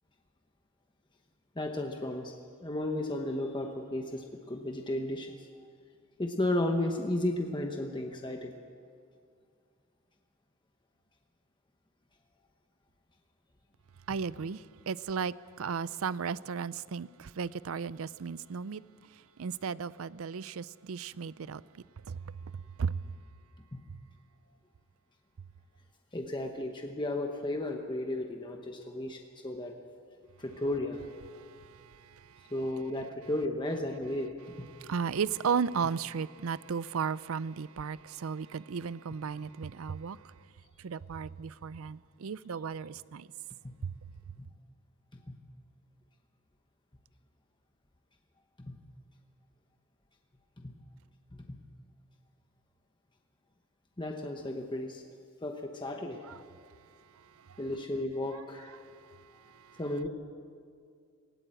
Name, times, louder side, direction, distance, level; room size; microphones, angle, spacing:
voice 1, 1.6-5.5 6.2-8.5 23.7-23.8 26.1-29.8 30.4-31.1 32.5-34.7 43.6-43.7 44.4-44.5 45.1-45.4 48.6-48.8 50.6-50.7 51.3-51.6 54.0-55.0 55.4-56.2 57.6-58.7 59.8-60.1, left 1 dB, 20° left, 1.0 m, -34 dB
voice 2, 14.1-18.8 19.4-23.0 31.3-32.5 34.7-40.3 40.8-43.3 43.8-44.0 56.3-56.4 57.4-57.6 58.8-59.8, right 6 dB, 75° right, 0.5 m, -35 dB
19.0 x 18.0 x 7.8 m
head